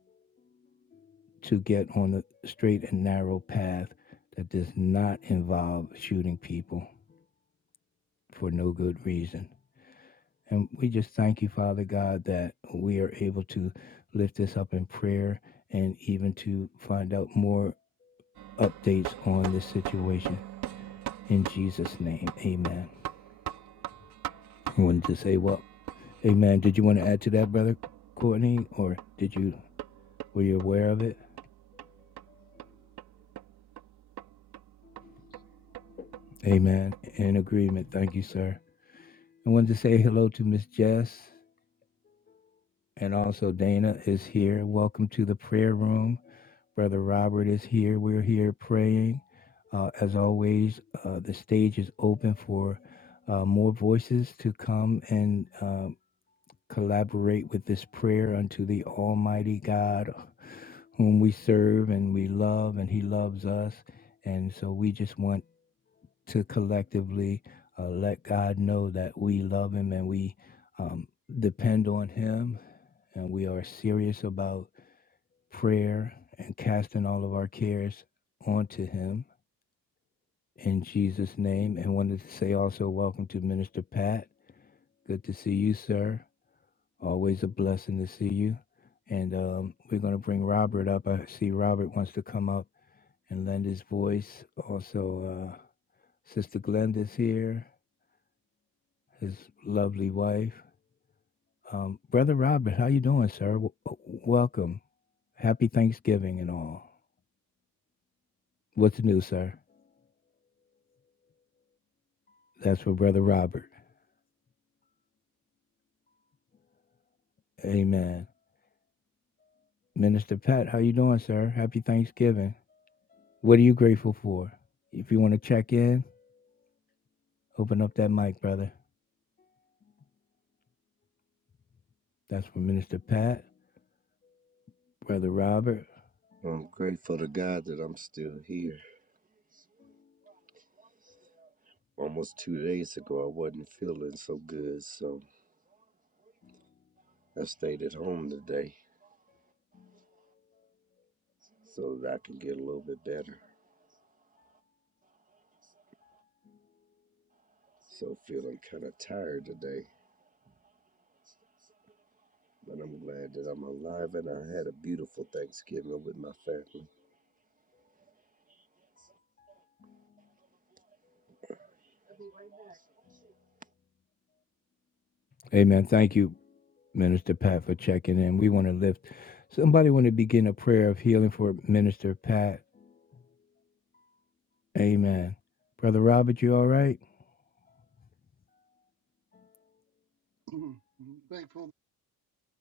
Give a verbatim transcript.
to get on a straight and narrow path that does not involve shooting people for no good reason. And we just thank you, Father God, that we are able to lift this up in prayer and even to find out more updates on this situation. In Jesus' name, amen. I wanted to say, well, amen. Did you want to add to that, Brother Courtney, or did you, were you aware of it? Amen. In agreement. Thank you, sir. I wanted to say hello to Miss Jess, and also Dana is here. Welcome to the prayer room. Brother Robert is here. We're here praying. Uh, as always, uh, the stage is open for uh, more voices to come and uh, collaborate with this prayer unto the Almighty God, whom we serve and we love, and He loves us. And so we just want to collectively uh, let God know that we love Him and we um, depend on Him, and we are serious about prayer and casting all of our cares onto Him in Jesus' name. And wanted to say also welcome to Minister Pat. Good to see you, sir. Always a blessing to see you. And um, we're going to bring Robert up. I see Robert wants to come up and lend his voice. Also, uh, Sister Glenda's here, his lovely wife. Um, Brother Robert, how you doing, sir? W- welcome. Happy Thanksgiving and all. What's new, sir? That's for Brother Robert. Amen. Minister Pat, how you doing, sir? Happy Thanksgiving. What are you grateful for? If you want to check in, open up that mic, brother. That's for Minister Pat. Brother Robert. I'm grateful to God that I'm still here. Almost two days ago, I wasn't feeling so good, so I stayed at home today so that I can get a little bit better. So feeling kind of tired today. But I'm glad that I'm alive, and I had a beautiful Thanksgiving with my family. Amen. Thank you, Minister Pat, for checking in. We want to lift. Somebody want to begin a prayer of healing for Minister Pat. Amen. Brother Robert, you all right? Thankful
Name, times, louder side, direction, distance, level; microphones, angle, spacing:
voice 1, 1.4-6.9 8.3-9.5 9.8-10.2 10.5-17.7 18.6-20.9 21.3-23.0 24.8-25.6 26.0-27.8 28.2-29.7 30.3-31.3 35.3-35.4 36.0-36.1 36.4-38.6 38.9-41.4 43.0-55.9 56.7-65.4 66.3-72.8 73.1-74.7 75.5-78.0 78.4-79.2 80.6-84.3 85.1-86.2 87.0-88.6 89.1-92.6 93.3-95.7 96.3-97.7 99.2-100.7 101.6-104.8 105.4-106.9 108.8-109.6 112.6-113.8 117.6-118.3 120.0-122.5 123.4-124.6 124.9-126.1 127.5-128.7 132.3-133.4 135.0-136.0 175.5-176.3 176.9-182.6 184.7-185.3 185.8-187.0, left 6 dB, 25° left, 0.6 m, -27 dB
sound 1, 18.4-38.2, right 13 dB, 90° right, 3.2 m, -42 dB
voice 2, 136.4-139.0 139.5-139.6 140.3-141.5 142.0-145.3 147.4-149.1 151.6-153.5 157.9-159.9 161.3-161.4 162.7-166.9 169.0-169.1 171.4-171.8 172.1-172.8 173.2-173.3, right 3 dB, 20° right, 2.3 m, -37 dB
voice 3, 190.5-191.7, right 10 dB, 65° right, 4.8 m, -42 dB
cardioid pair, 115°, 38 cm